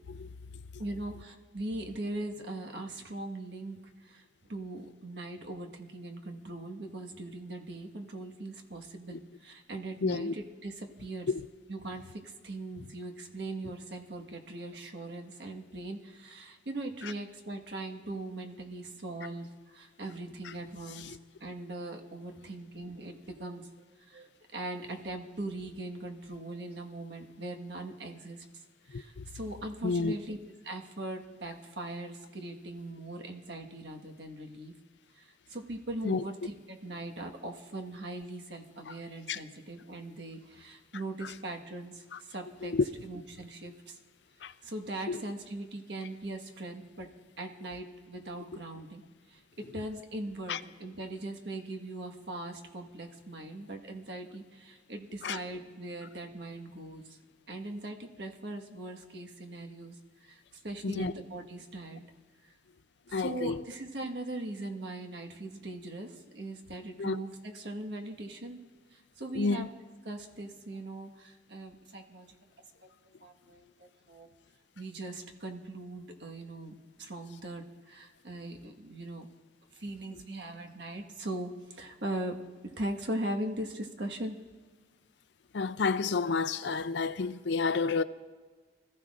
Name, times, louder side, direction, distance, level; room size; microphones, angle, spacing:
voice 1, 0.8-11.3 11.7-30.4 30.6-34.7 35.1-42.7 43.0-44.0 44.6-47.1 47.4-49.0 49.3-57.2 57.5-62.0 62.4-62.5 63.1-68.6 68.9-69.7 70.0-72.4 72.8-72.9 73.2-74.3 74.7-79.3 79.7-82.4 82.6-84.4, right 2 dB, 60° right, 1.5 m, -40 dB
voice 2, 10.0-10.3 11.3-11.4 17.0-17.1 21.1-21.2 28.9-29.2 29.8-30.2 36.0-36.2 38.9-39.0 39.3-39.4 41.2-41.3 42.1-42.2 42.6-42.9 44.4-44.5 45.1-45.2 50.5-50.6 55.2-55.4 60.8-61.1 63.1-63.6 67.0-67.2 69.3-69.7 85.5-88.0, left 4 dB, 65° left, 0.5 m, -30 dB
25.5 x 14.5 x 2.5 m
head